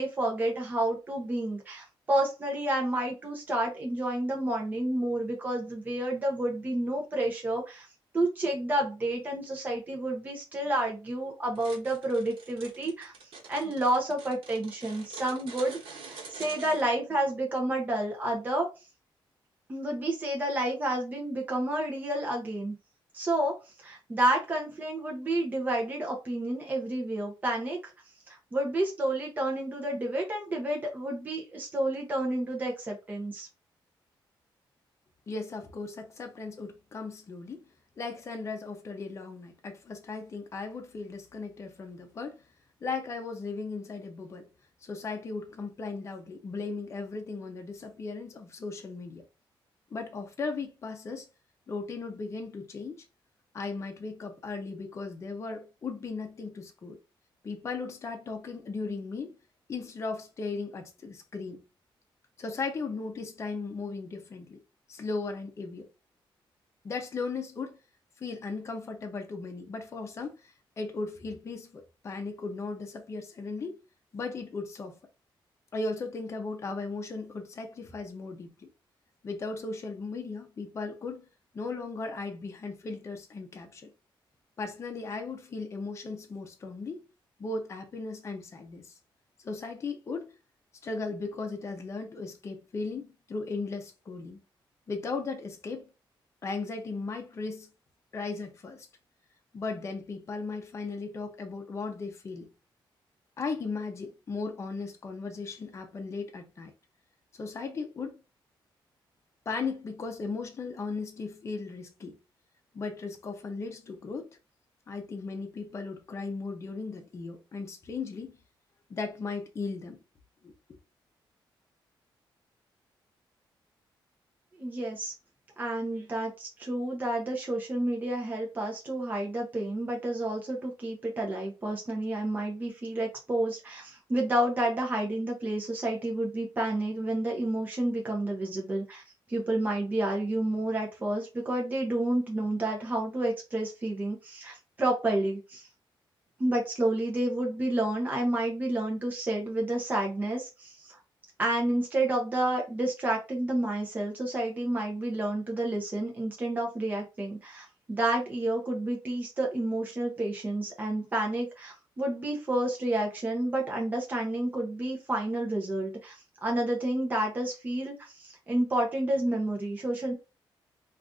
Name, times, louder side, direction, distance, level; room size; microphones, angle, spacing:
voice 1, 0.0-7.9 8.1-13.1 13.5-18.7 19.7-22.7 23.1-27.9 28.3-33.5 124.6-125.1 125.6-139.0 139.3-145.7 146.4-151.0 151.4-170.1, right 1 dB, 20° right, 0.6 m, -30 dB
sound 1, 11.5-16.8, right 4 dB, 85° right, 1.0 m, -46 dB
voice 2, 35.3-37.6 38.0-42.4 42.8-44.5 44.8-49.2 49.9-51.3 51.7-53.0 53.5-57.0 57.4-59.4 59.7-61.6 62.4-64.6 64.9-65.9 66.8-67.8 68.2-73.8 74.1-75.0 75.7-78.7 79.2-81.3 81.5-83.9 84.6-87.0 87.4-89.0 89.4-90.3 90.8-94.4 94.9-95.9 96.4-97.7 98.1-98.9 99.5-102.5 103.4-106.7 107.3-108.2 109.5-112.2 112.7-114.3 114.9-118.4 118.9-120.0 120.4-120.5, left 4 dB, 35° left, 0.6 m, -37 dB
2.5 x 2.4 x 3.5 m
wide cardioid pair, 155°, 9 cm